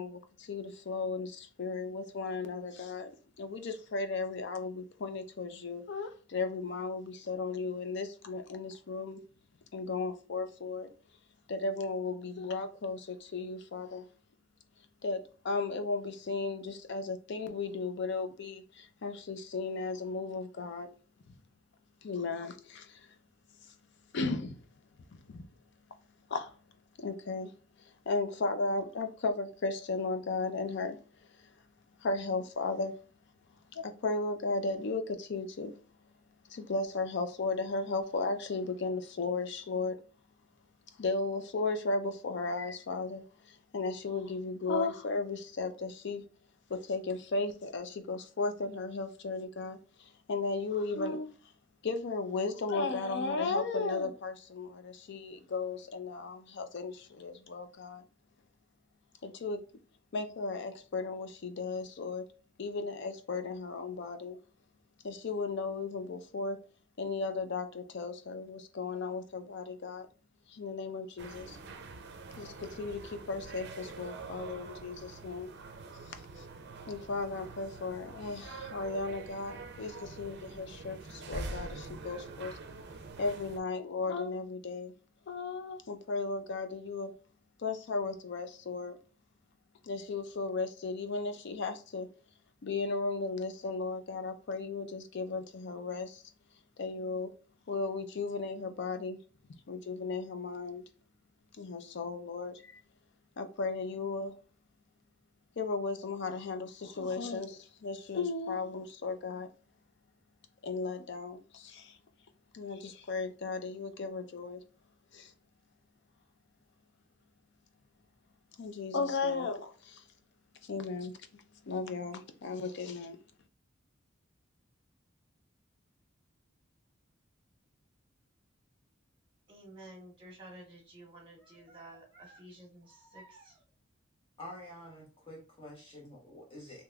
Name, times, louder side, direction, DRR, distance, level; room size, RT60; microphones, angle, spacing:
voice 1, 0.0-3.1 3.4-9.2 9.7-10.9 11.5-14.1 15.0-20.9 22.0-23.0 24.1-24.5 25.3-25.5 26.3-26.5 27.0-27.5 28.1-31.0 31.4-31.5 32.0-33.0 33.7-35.7 36.5-40.0 41.0-46.2 46.7-51.3 51.8-58.0 59.2-59.6 60.1-62.2 62.6-64.4 65.0-66.6 67.0-70.1 70.5-71.6 72.4-75.5 76.1-76.4 76.9-82.6 83.2-84.9 85.3-87.1 87.6-89.0 89.8-92.1 92.6-96.2 96.8-97.3 97.7-99.2 99.7-100.8 101.6-102.8 103.4-104.4 105.6-109.5 110.6-112.0 112.5-114.6 115.1-115.3 118.6-120.0 120.6-123.2, left 3 dB, 60° left, 8 dB, 0.5 m, -35 dB
sound 1, 71.2-83.6, right 3 dB, 55° right, 0.5 m, -45 dB
voice 2, 129.5-133.6, right 1 dB, 25° right, -1 dB, 1.2 m, -52 dB
voice 3, 134.4-136.8, left 1 dB, 30° left, -2 dB, 1.3 m, -48 dB
3.4 x 2.9 x 2.3 m, 0.37 s
head